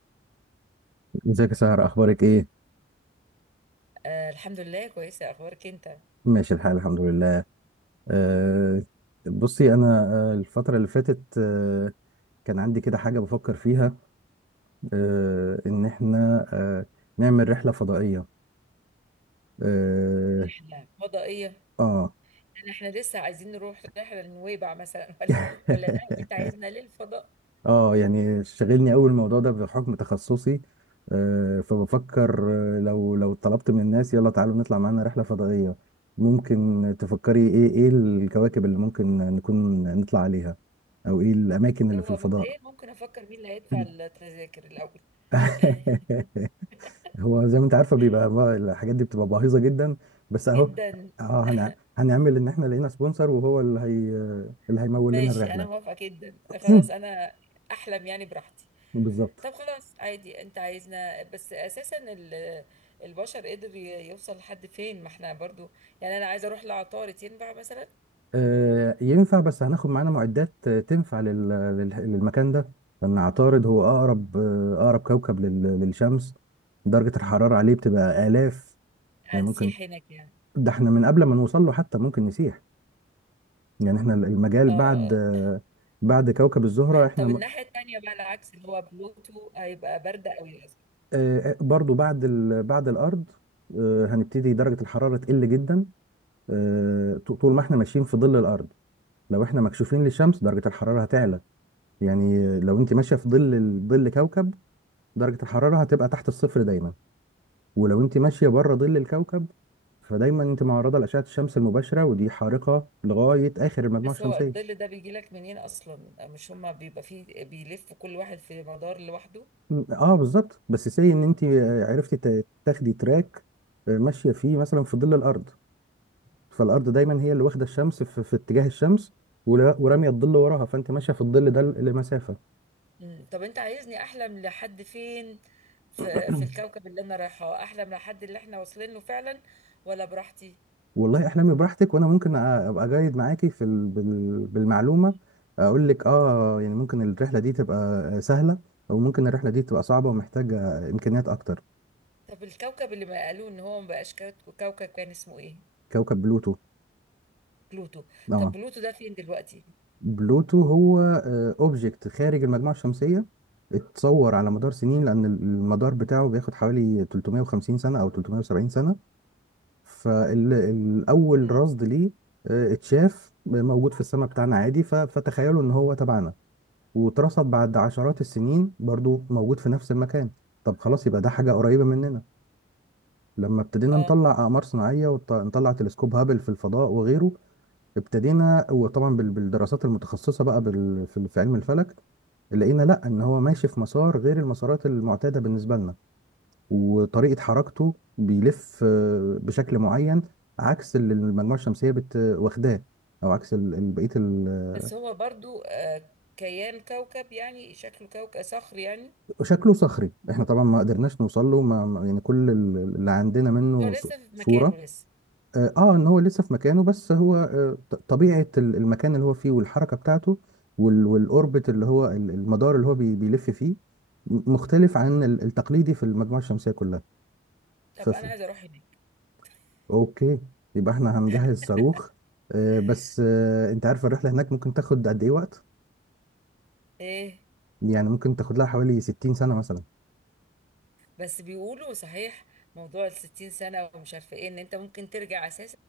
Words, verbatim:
ازيك يا سهرة، اخبارك ايه؟ آه الحمد لله كويسة. أخبارك أنت؟ ماشي الحال الحمد لله. أه بصي انا آه، الفترة اللي فاتت أه كان عندي كده حاجة بفكر فيها. أه ان احنا أه نعمل رحلة فضائية. اه رحلة فضائية؟ اه أنا إحنا لسه عايزين نروح رحلة لنويبع مثلا ولا ولا دهب، أنت عايزنا للفضاء؟ اه يعني شغلني اول الموضوع ده بحكم تخصصي. أه فبفكر، آه، لو لو طلبت من الناس يلا تعالوا نطلع معانا رحلة فضائية، ممكن تفكري ايه ايه الكواكب اللي ممكن نكون نطلع عليها، او ايه الاماكن اللي في هو الفضاء؟ مبدئيا ممكن أفكر مين اللي هيدفع التذاكر الأول. هو زي ما انت عارفه بيبقى بقى الحاجات دي بتبقى باهظه جدا، بس اهو. جدا. اه هنع- هنعمل ان احنا لقينا سبونسر وهو اللي هي اللي هيمول لنا ماشي أنا الرحله. موافقة جدا، خلاص أنا أحلم يعني براحتي. بالظبط. طب خلاص عادي، أنت عايزنا بس أساسا ال- البشر قدر ي- يوصل لحد فين؟ ما احنا برضو يعني أنا عايزة أروح لعطارد، ينفع مثلا؟ آه ينفع، بس هناخد معانا معدات آه، تنفع لل... لل... للمكان ده، لان عطارد هو اقرب آه، اقرب كوكب لل... للشمس. درجه الحراره عليه بتبقى الاف، يعني ممكن. هنسيح هناك يعني؟ ده احنا من قبل ما نوصل له حتى ممكن نسيح. يعني احنا المجال بعد اه. آه، بعد كوكب الزهره طب احنا. الناحية التانية بقى العكس، اللي هو بلوتو هيبقى برد قوي أصلا. آه، برضو بعد ال... بعد الارض آه، هنبتدي درجه الحراره تقل جدا. آه، ط- طول ما احنا ماشيين في ظل الارض، لو احنا مكشوفين للشمس درجه الحراره هتعلى. يعني لو انت ماشيه في ظل ال- ظل كوكب، درجه الحراره هتبقى تحت الصفر دايما. ولو انت ماشيه بره ظل الكوكب، فدايما انت معرضه لاشعه الشمس المباشره، ودي حارقه لغايه اخر المجموعه بس هو الشمسيه. الظل ده بيجيلك منين أصلا؟ مش هما بيبقى فيه بيلف كل واحد في مدار لوحده؟ اه بالظبط، بس سي ان انت عرفتي ت- تاخدي تراك آه، ماشيه فيه مثلا في ظل الارض، فالارض دايما هي اللي واخده الشمس في, في اتجاه الشمس، ولا- وراميه الظل وراها، فانت ماشيه في الظل ده لمسافه. مم. طب أنت عايزني أحلم لحد فين في, في الكوكب اللي أنا رايحاه؟ أحلم لحد اللي احنا واصلين له فعلا ولا براحتي؟ والله احلامي براحتك، وانا ممكن أ- ابقى جايد معاكي في ال... بال... بالمعلومه. اقول لك اه يعني ممكن الرحله دي تبقى سهله، او ممكن الرحله دي تبقى صعبه ومحتاجه امكانيات اكتر. طب الكوكب اللي ما قالوا إن هو ما بقاش كوك- كوكب كان اسمه إيه؟ كوكب بلوتو. بلوتو. طب اه بلوتو ده فين دلوقتي؟ بلوتو هو اوبجكت خارج المجموعه الشمسيه، اتصور على مدار سنين، لان المدار بتاعه بياخد حوالي ثلاثمائة وخمسين سنه او ثلاثمائة وسبعين سنه. فالاول مم. رصد ليه آه، اتشاف موجود في السماء بتاعنا عادي، ف- فتخيلوا ان هو تبعنا، واترصد بعد عشرات السنين برضو موجود في نفس المكان. طب خلاص يبقى ده حاجة قريبة مننا. لما ابتدينا اه. نطلع أقمار صناعية ونطلع تلسكوب هابل في الفضاء وغيره، ابتدينا وطبعا بال- بالدراسات المتخصصة بقى بال- في في علم الفلك، لقينا لا ان هو ماشي في مسار غير المسارات المعتادة بالنسبة لنا، وطريقة حركته بيلف آه، بشكل معين، عكس اللي المجموعة الشمسية بت واخداه، او عكس ال- ال- بقية ال- بس هو برضو آه كيان كوكب يعني، شكله كوكب صخر يعني؟ شكله صخري. احنا طبعا ما قدرناش نوصل له، ما ما- يعني كل ال- اللي عندنا هو منه ص- لسه في مكانه صورة. لسه؟ اه آه، ان هو لسه في مكانه، بس هو آه ط- طبيعة ال- المكان اللي هو فيه والحركة بتاعته وال- والاوربت اللي هو ال- المدار اللي هو بي- بيلف فيه م- مختلف عن ال- التقليدي في المجموعة الشمسية كلها. طب فف انا عايزه اروح هناك. اوكي، يبقى احنا هنجهز صاروخ. آه بس آه انت عارف الرحلة هناك ممكن تاخد قد ايه وقت؟ ايه؟ يعني ممكن تاخد لها حوالي ستين سنة مثلا. بس بيقولوا صحيح موضوع الستين سنة ومش عارفة ايه، ان انت ممكن ترجع اساسا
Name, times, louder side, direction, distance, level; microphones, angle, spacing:
voice 1, 1.2-2.5 6.2-7.4 8.1-8.8 9.3-11.9 12.5-14.0 14.9-16.8 17.2-18.2 19.6-20.5 21.8-22.1 25.3-26.0 26.4-26.5 27.6-30.6 31.1-35.7 36.2-40.5 41.0-42.4 43.7-43.9 45.3-46.5 46.8-46.9 47.2-50.0 50.3-50.7 51.2-51.7 52.0-55.7 56.7-56.9 58.9-59.3 68.3-72.7 73.0-76.3 76.8-78.6 79.3-79.7 80.5-82.6 83.8-85.6 86.0-87.4 91.1-93.2 93.7-95.9 96.5-98.7 99.3-101.4 102.0-104.6 105.2-106.9 107.8-109.5 110.1-114.5 119.7-123.3 123.9-125.5 126.5-129.1 129.5-132.4 136.0-136.5 141.0-145.2 145.6-148.6 148.9-151.6 155.9-156.6 158.3-158.5 160.0-163.3 163.7-169.0 169.9-172.1 172.4-176.3 176.9-180.3 180.6-182.2 183.4-187.4 188.0-191.9 192.5-195.9 196.7-200.3 200.6-202.8 203.2-204.8 209.4-213.9 214.5-214.7 215.5-220.4 220.8-223.8 224.3-227.0 228.1-228.2 229.9-230.5 230.7-232.1 232.5-235.5 237.8-239.8, right 2 dB, 80° right, 1.1 m, -21 dB
voice 2, 4.0-6.0 20.4-21.6 22.5-25.3 25.7-27.3 41.9-44.9 45.6-45.7 46.2-46.3 46.7-47.2 50.5-51.1 51.4-51.7 55.1-57.3 57.7-58.5 58.9-59.0 59.4-67.9 79.2-80.3 84.7-85.2 86.9-90.7 114.0-119.5 133.0-140.6 152.3-155.6 157.7-159.6 171.4-171.6 183.9-184.1 204.7-206.1 206.4-209.2 213.8-214.9 227.9-228.8 229.5-229.6 231.3-232.0 232.7-232.9 237.0-237.4 241.2-245.8, right 2 dB, 40° right, 6.8 m, -36 dB
head